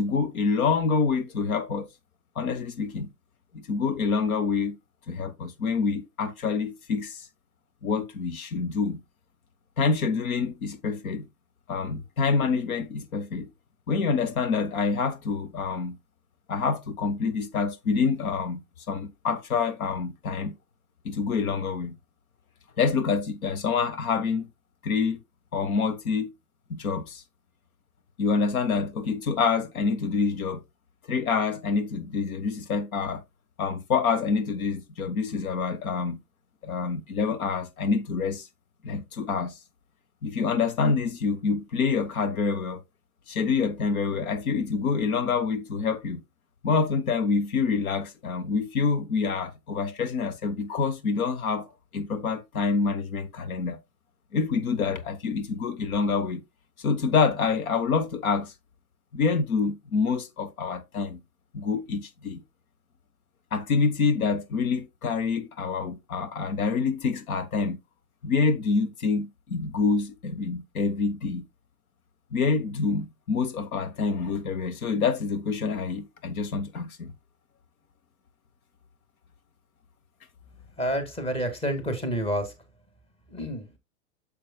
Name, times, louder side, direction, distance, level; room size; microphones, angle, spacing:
voice 1, 0.0-1.9 2.3-3.1 3.5-4.8 5.1-7.3 7.8-9.0 9.8-11.3 11.7-13.5 13.9-16.0 16.5-18.6 18.9-20.5 21.0-22.0 22.8-24.5 24.8-25.2 25.5-26.3 26.7-27.2 28.2-30.6 31.1-33.2 33.6-36.2 36.6-38.5 38.8-39.6 40.2-42.8 43.3-46.2 46.6-51.7 51.9-53.8 54.3-56.4 56.8-58.5 59.1-61.2 61.5-62.4 63.5-67.8 68.2-71.4 72.3-77.1, left 5 dB, 60° left, 1.4 m, -27 dB
voice 2, 80.8-82.5 83.3-83.7, equal, 10° left, 1.9 m, -28 dB
8.7 x 7.4 x 2.2 m
hypercardioid pair, 120°, 47 cm